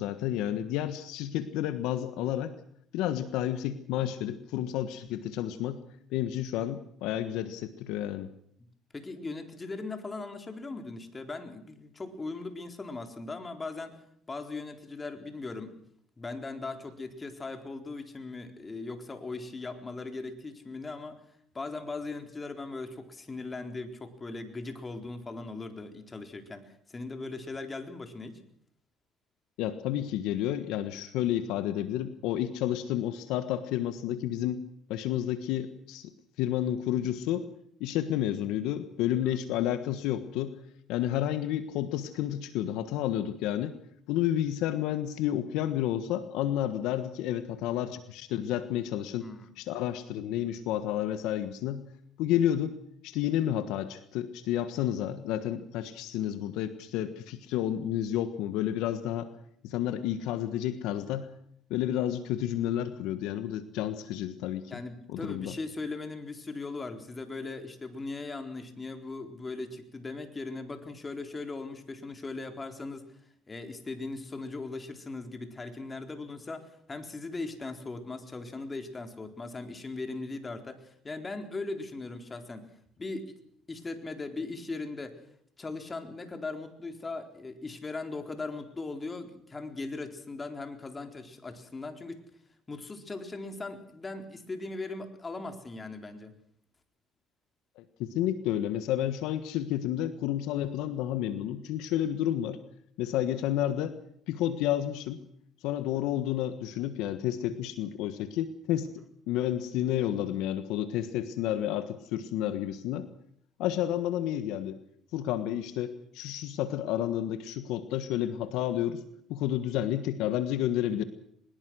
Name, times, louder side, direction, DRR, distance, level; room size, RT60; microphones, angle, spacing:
voice 1, 0.0-2.5 2.9-5.8 6.1-8.3 29.6-34.6 34.9-36.1 36.4-37.5 37.8-40.5 40.9-43.8 44.1-49.3 49.6-51.8 52.2-52.7 53.0-59.3 59.6-61.3 61.7-64.8 65.1-65.5 97.8-102.6 103.0-104.0 104.3-105.2 105.6-108.9 109.3-113.1 113.6-114.8 115.1-119.0 119.3-121.0, left 11 dB, 80° left, 11 dB, 1.4 m, -30 dB
voice 2, 8.9-14.0 14.3-15.7 16.2-21.2 21.5-28.4 39.3-39.4 49.2-49.5 64.7-73.1 73.5-82.7 83.0-83.4 83.7-85.2 85.6-92.2 92.7-96.3, left 3 dB, 25° left, 6 dB, 4.2 m, -39 dB
23.0 x 21.0 x 6.3 m, 0.69 s
supercardioid pair, 70°, 0 cm